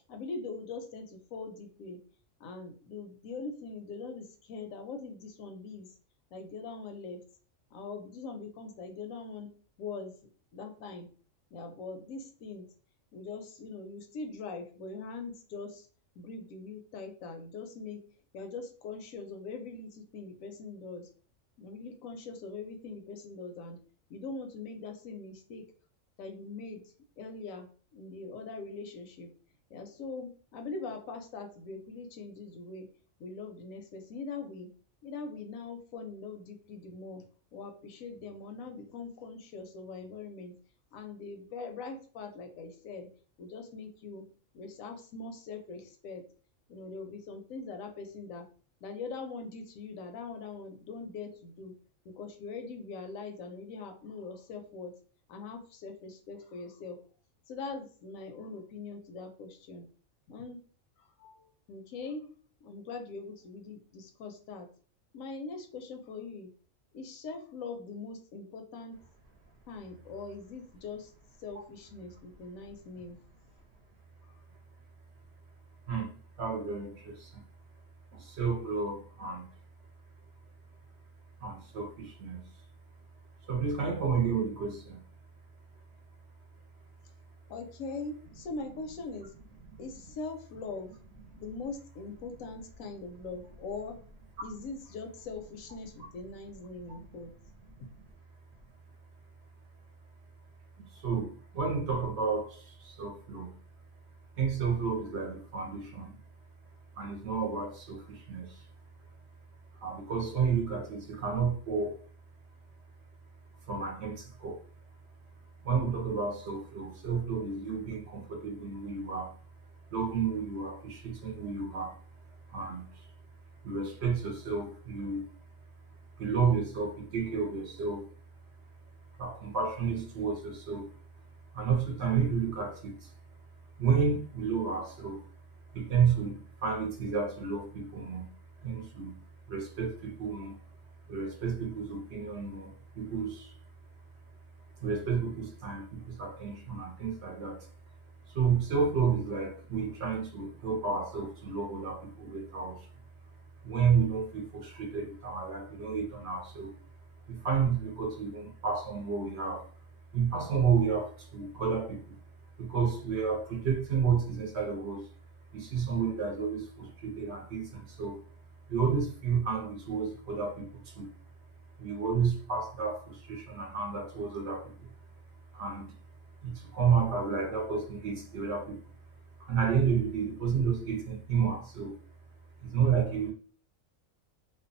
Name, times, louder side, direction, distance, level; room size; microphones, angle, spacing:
voice 1, 0.1-2.0 2.4-5.9 6.3-7.2 7.7-9.5 9.8-11.1 11.5-12.7 13.1-15.9 16.2-18.0 18.3-21.1 21.6-23.8 24.1-25.7 26.2-29.3 29.7-32.9 33.2-34.7 35.0-37.3 37.5-40.5 40.9-43.1 43.4-44.3 44.5-46.2 46.7-48.5 48.8-51.7 52.0-54.9 55.3-57.0 57.5-59.9 60.3-60.6 61.0-62.2 62.6-64.7 65.1-66.5 66.9-69.0 69.7-71.1 71.4-73.2 87.5-89.3 89.8-91.0 91.3-94.0 94.4-97.3, left 4 dB, 85° left, 1.0 m, -42 dB
voice 2, 75.9-77.4 78.1-79.5 81.4-82.5 83.4-85.1 89.7-89.8 91.3-91.4 98.0-98.1 100.8-103.5 104.4-106.2 106.9-108.7 109.7-112.1 113.7-114.6 115.6-119.3 119.9-122.0 122.5-123.1 123.6-125.3 126.2-128.1 129.2-130.9 131.5-133.1 133.8-135.3 135.7-138.3 138.6-139.2 139.5-140.6 141.1-143.6 144.8-147.7 148.3-152.9 153.6-156.8 157.3-159.7 160.1-162.2 162.6-165.1 165.5-168.2 168.7-171.1 171.8-174.9 175.5-175.9 176.4-178.9 179.4-182.0 182.6-183.3, right 6 dB, 65° right, 0.8 m, -31 dB
2.5 x 2.1 x 2.5 m
omnidirectional pair, 1.4 m